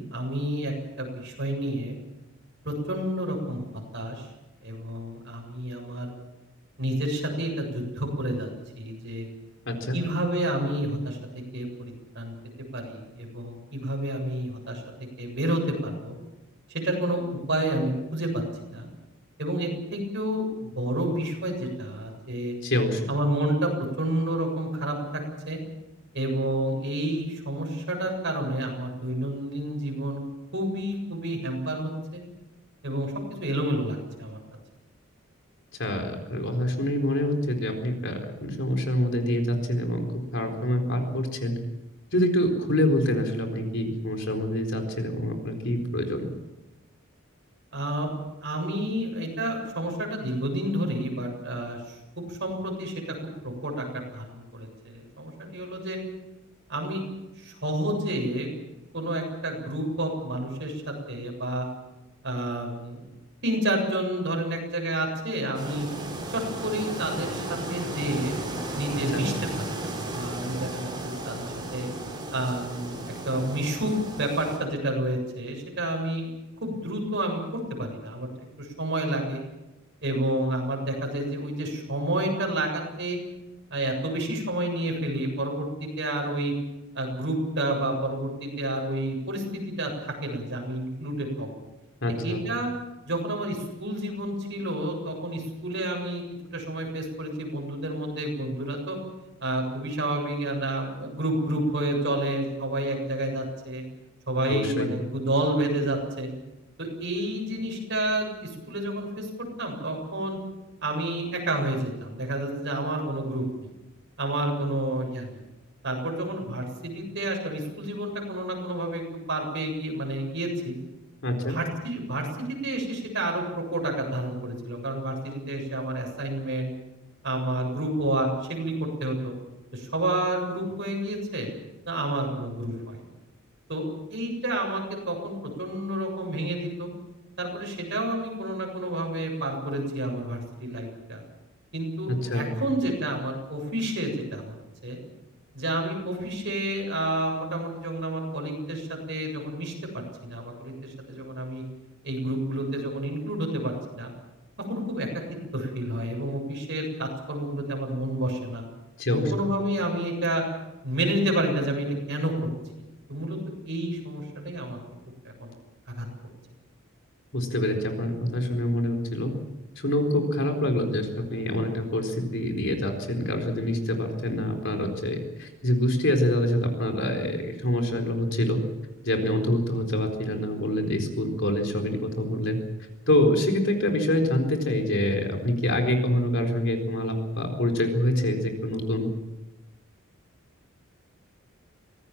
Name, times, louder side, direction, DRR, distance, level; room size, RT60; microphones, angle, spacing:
voice 1, 0.1-2.0 2.6-3.6 3.9-4.3 4.6-6.1 6.8-8.5 8.8-9.3 9.9-12.3 12.7-14.8 15.2-16.1 16.7-18.9 19.4-22.5 23.1-25.6 26.1-30.2 30.5-32.2 32.8-33.1 33.4-34.4 47.7-48.1 48.4-52.0 52.3-52.9 53.4-56.0 56.7-57.0 57.4-58.5 58.9-61.7 62.2-63.1 63.4-65.9 66.3-68.3 68.7-71.9 72.3-76.3 76.6-77.4 77.8-78.3 78.6-79.4 80.0-83.2 83.7-86.5 86.9-91.6 92.2-92.7 93.1-96.2 96.5-99.0 99.4-103.8 104.3-106.3 106.8-110.4 110.8-113.7 114.2-115.4 115.8-120.7 121.4-126.7 127.2-129.3 129.7-131.5 131.9-133.0 133.7-133.8 134.1-136.9 137.4-141.2 141.7-144.5 144.8-145.0 145.5-149.7 150.2-151.6 152.0-154.1 154.6-155.1 155.5-158.7 159.1-160.4 160.8-162.3 163.1-163.4 163.7-164.8 165.4-165.5 166.0-166.1, right 1 dB, 60° right, 2 dB, 7.6 m, -30 dB
voice 2, 9.7-10.0 22.6-23.1 35.8-40.1 40.3-41.5 42.1-46.3 69.1-69.3 92.0-92.4 104.5-104.9 121.2-121.6 142.1-142.5 159.0-159.3 167.3-169.3 169.8-178.6 179.0-182.6 183.1-189.1, left 1 dB, 65° left, 5 dB, 4.2 m, -26 dB
sound 1, 65.5-74.6, right 1 dB, 20° right, 5.8 m, -34 dB
24.5 x 18.0 x 7.5 m, 1.0 s
head